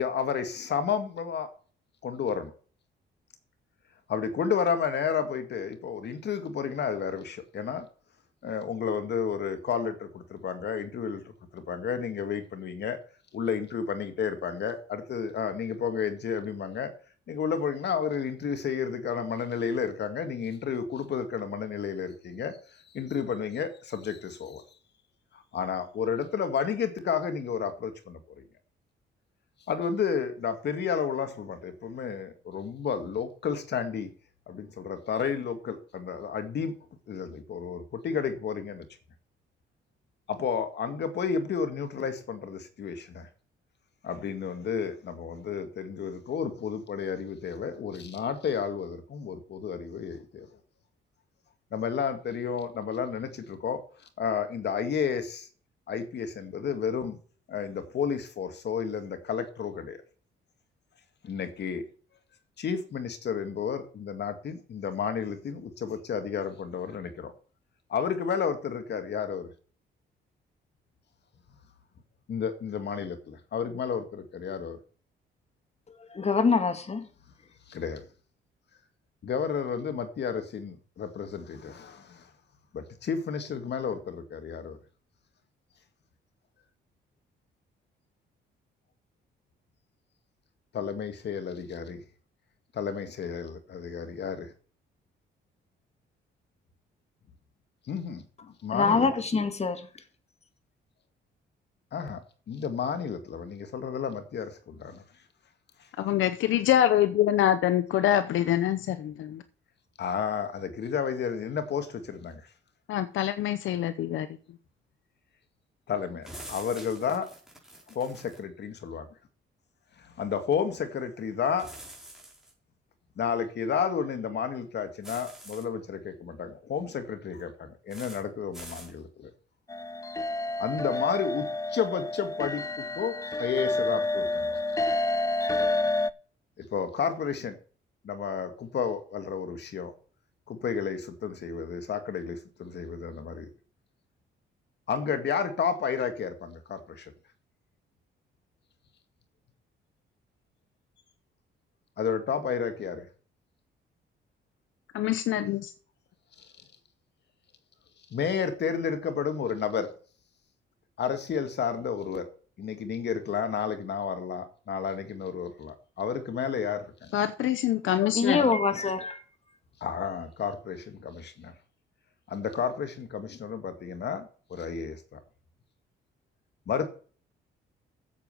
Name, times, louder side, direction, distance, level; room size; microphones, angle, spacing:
voice 1, 0.0-1.5 2.0-2.5 4.1-7.9 8.4-13.0 13.3-16.9 17.3-24.6 25.5-28.4 29.7-34.1 34.5-36.8 37.1-38.9 40.3-43.3 44.0-50.5 51.7-55.5 55.9-57.2 57.5-60.0 61.2-61.8 62.6-67.3 67.9-69.5 72.3-74.8 77.7-78.0 79.2-82.3 82.7-84.8 90.7-92.0 92.7-94.5 97.9-99.1 101.9-102.2 102.5-105.0 110.0-112.4 115.9-117.3 117.9-119.1 120.0-121.7 123.2-129.3 130.6-134.6 136.6-137.6 138.0-139.9 140.5-143.5 144.9-147.1 152.0-153.1 156.4-156.5 158.1-159.9 161.0-162.3 162.6-167.1 168.4-168.5 169.8-171.5 172.3-175.2 176.7-176.9, left 7 dB, 60° left, 2.0 m, -31 dB
voice 2, 76.1-77.1 98.7-99.9 168.1-169.2, left 4 dB, 30° left, 2.0 m, -25 dB
voice 3, 106.0-109.4 112.9-114.3 154.9-155.7 167.1-168.4, left 12 dB, 80° left, 0.8 m, -25 dB
sound 1, 116.2-118.4 121.6-122.5 125.0-125.6 127.9-128.2 128.5-128.9, right 1 dB, ahead, 4.5 m, -46 dB
sound 2, 129.7-136.1, left 2 dB, 15° left, 0.5 m, -29 dB
8.5 x 7.7 x 6.9 m
cardioid pair, 90°, 20 cm